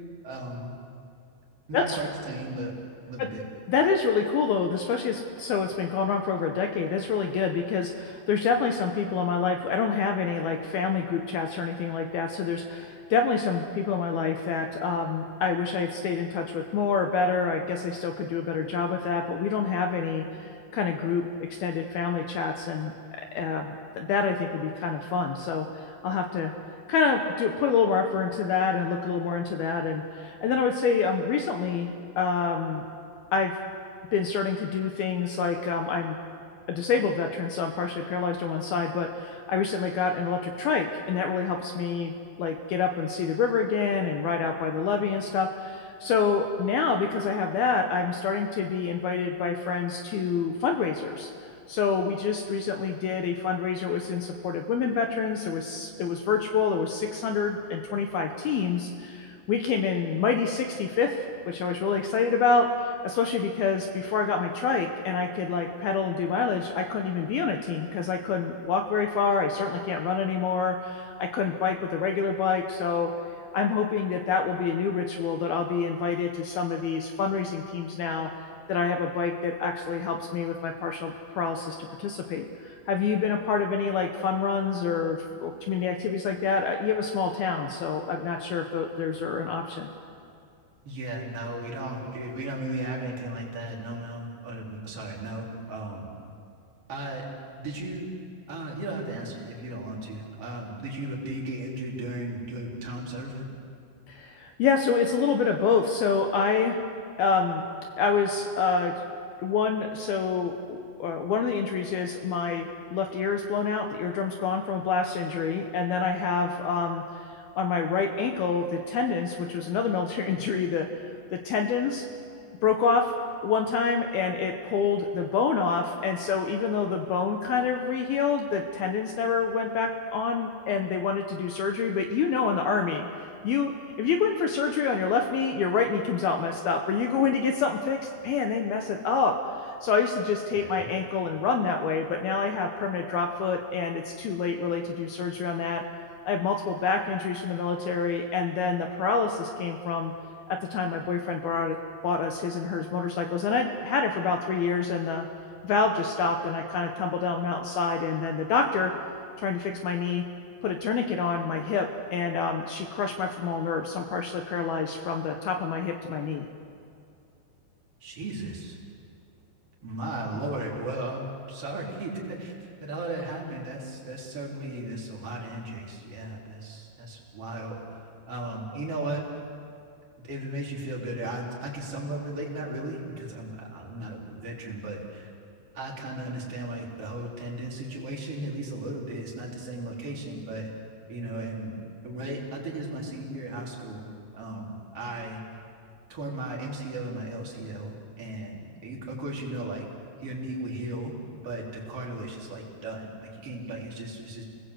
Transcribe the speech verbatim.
That's Uh, that is really cool though, especially s so it's been going on for over a decade. That's really good because there's definitely some people in my life I don't have any, like, family group chats or anything like that, so there's definitely some people in my life that, um, I wish I had stayed in touch with more or better. I guess I still could do a better job with that, but we don't have any kinda group extended family chats, and, uh, that I think would be kind of fun. So I'll have to kinda do put a little more effort into that and look a little more into that, and and then I would say, um, recently, um, I've been starting to do things like, um, I'm a disabled veteran, so I'm partially paralyzed on one side, but I recently got an electric trike, and that really helps me, like, get up and see the river again and ride out by the levee and stuff. So now, because I have that, I'm starting to be invited by friends to fundraisers. So we just recently did a fundraiser. It was in support of women veterans. It was it was virtual. There was six hundred twenty-five teams. We came in mighty sixty-fifth, which I was really excited about, especially because before I got my trike and I could, like, pedal and do mileage, I couldn't even be on a team because I couldn't walk very far. I certainly can't run anymore. I couldn't bike with a regular bike. So I'm hoping that that will be a new ritual, that I'll be invited to some of these fundraising teams now that I have a bike that actually helps me with my partial paralysis to participate. Have you been a part of any, like, fun runs or, or community activities like that? Uh, You have a small town, so I'm not sure if tho- those are an option. Yeah, no, we don't eh, we don't really have anything like that. No, no. Um, sorry, no. Um, uh, did you? Uh, you don't have to answer if you don't want to. Um, did you did you get injured during during time serving? Yeah, so it's a little bit of both. So I, um, I was uh, one. So uh, one of the injuries is my left ear is blown out. The eardrum's gone from a blast injury, and then I have um, on my right ankle the tendons, which was another military injury. The the tendons broke off one time, and it pulled the bone off. And so even though the bone kind of rehealed, the tendons never went back on, and they wanted to do surgery. But you know, in the army, you if you go in for surgery on your left knee, your right knee comes out messed up. Or you go in to get something fixed, man, they mess it up. So I used to just tape my ankle and run that way, but now I have permanent drop foot, and it's too late really to do surgery on that. I have multiple back injuries from the military, and then the paralysis came from, at the time, my boyfriend bought, bought us his and hers motorcycles, and I had it for about three years, and the valve just stopped, and I kind of tumbled down the mountainside, and then the doctor, trying to fix my knee, put a tourniquet on my hip, and um, she crushed my femoral nerve, so I'm partially paralyzed from the top of my hip to my knee. Jesus, my lord. Well, I'm sorry that, that all that happened. That's that's certainly that's a lot of injuries. Yeah, that's that's wild. Um, you know what? If it makes you feel better, I I can somewhat relate. Not really, because I'm I'm not a veteran, but I kind of understand like the whole tendon situation at least a little bit. It's not the same location, but you know, and right, I think it's my senior year in high school. Um, I tore my M C L and my L C L, and you, of course you know like your knee will heal, but the cartilage is like done. Like you can't like it's just it's just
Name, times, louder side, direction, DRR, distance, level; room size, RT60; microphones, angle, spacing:
voice 1, 0.2-0.7 1.7-2.7 3.1-3.4 90.8-96.1 96.9-97.3 97.6-98.1 98.5-103.5 140.5-140.9 168.0-168.8 169.8-172.5 172.8-179.2 180.2-185.3 185.7-190.7 191.1-191.8 192.0-194.1 194.3-195.4 196.1-199.8 200.2-204.4, right 1 dB, 35° right, -2 dB, 4.3 m, -35 dB
voice 2, 3.7-26.5 26.9-32.8 33.3-33.6 34.1-36.2 36.7-42.1 42.4-51.3 51.7-61.2 61.5-73.1 73.5-78.3 78.7-89.9 104.1-106.8 107.2-107.6 108.0-108.9 109.4-122.0 122.6-123.1 123.4-133.7 134.0-145.8 146.2-150.1 150.5-151.8 152.0-155.3 155.6-158.9 159.4-160.3 160.6-166.5, left 5 dB, 70° left, 5 dB, 2.4 m, -27 dB
29.5 x 20.0 x 8.0 m, 2.4 s
omnidirectional pair, 5.4 m